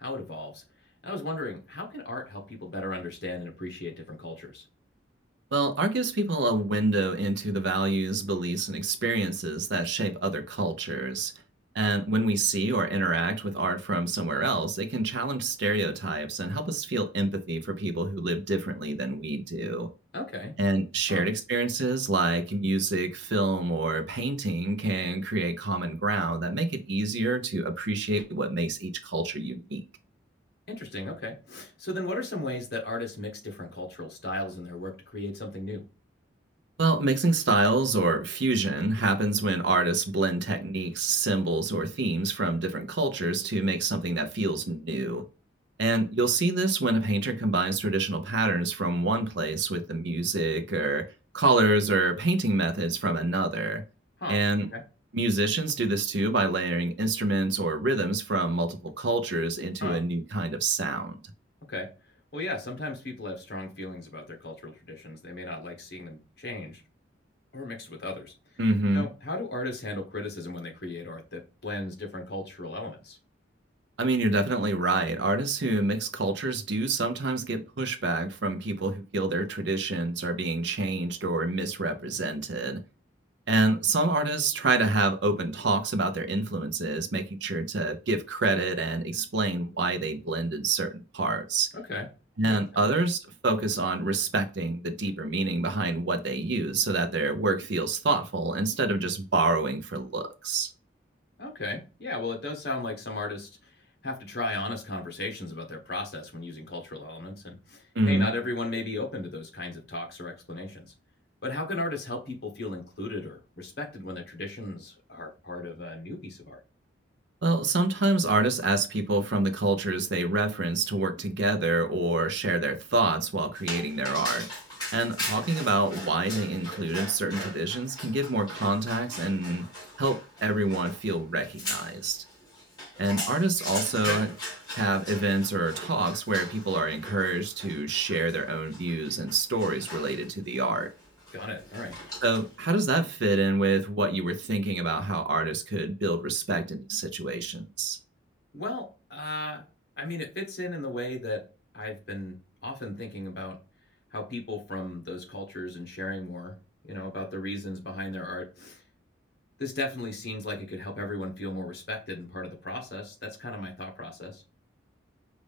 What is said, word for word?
how it evolves. And I was wondering, how can art help people better understand and appreciate different cultures? Well, art gives people a window into the values, beliefs, and experiences that shape other cultures. And when we see or interact with art from somewhere else, it can challenge stereotypes and help us feel empathy for people who live differently than we do. Okay. And shared experiences like music, film, or painting can create common ground that make it easier to appreciate what makes each culture unique. Interesting. Okay. So then what are some ways that artists mix different cultural styles in their work to create something new? Well, mixing styles or fusion happens when artists blend techniques, symbols, or themes from different cultures to make something that feels new. And you'll see this when a painter combines traditional patterns from one place with the music or colors or painting methods from another. Huh. And Okay. musicians do this too by layering instruments or rhythms from multiple cultures into a Huh. new kind of sound. Okay. Well, yeah, sometimes people have strong feelings about their cultural traditions. They may not like seeing them changed or mixed with others. hmm Now, how do artists handle criticism when they create art that blends different cultural elements? I mean, you're definitely right. Artists who mix cultures do sometimes get pushback from people who feel their traditions are being changed or misrepresented. And some artists try to have open talks about their influences, making sure to give credit and explain why they blended certain parts. Okay. And others focus on respecting the deeper meaning behind what they use so that their work feels thoughtful instead of just borrowing for looks. Okay. Yeah, well, it does sound like some artists have to try honest conversations about their process when using cultural elements. And hey, not everyone may be open to those kinds of talks or explanations. But how can artists help people feel included or respected when their traditions are part of a new piece of art? Well, sometimes artists ask people from the cultures they reference to work together or share their thoughts while creating their art. And talking about why they included certain traditions can give more context and help everyone feel recognized. And artists also have events or talks where people are encouraged to share their own views and stories related to the art. Got it. All right. So, how does that fit in with what you were thinking about how artists could build respect in these situations? Well, uh, I mean, it fits in in the way that I've been often thinking about how people from those cultures and sharing more, you know, about the reasons behind their art. This definitely seems like it could help everyone feel more respected and part of the process. That's kind of my thought process.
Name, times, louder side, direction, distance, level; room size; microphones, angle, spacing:
voice 1, 0.0-0.6 1.0-4.6 20.1-20.5 21.1-21.2 30.7-35.8 54.2-54.4 54.7-54.8 59.8-60.0 61.7-61.9 62.3-66.8 67.5-68.3 68.9-73.2 91.9-92.1 92.4-92.8 101.4-103.7 104.0-110.9 111.4-116.6 134.1-134.2 141.3-142.0 148.5-148.8 149.1-149.6 150.0-151.4 151.7-152.4 152.6-153.6 154.1-156.5 156.8-158.8 159.6-164.4, left 2 dB, 55° left, 1.2 m, -35 dB
voice 2, 5.5-11.3 11.7-19.9 20.6-29.8 36.8-45.2 45.8-51.0 51.3-53.8 54.3-54.7 55.1-61.2 68.6-69.1 74.0-82.8 83.5-91.7 92.4-100.7 107.9-108.3 117.4-124.5 124.9-129.6 130.0-132.2 133.0-134.3 134.7-140.9 142.2-148.0, right 2 dB, 65° right, 0.7 m, -27 dB
Dog, 123.5-142.6, left 1 dB, 20° left, 2.4 m, -40 dB
5.2 x 2.5 x 3.3 m
head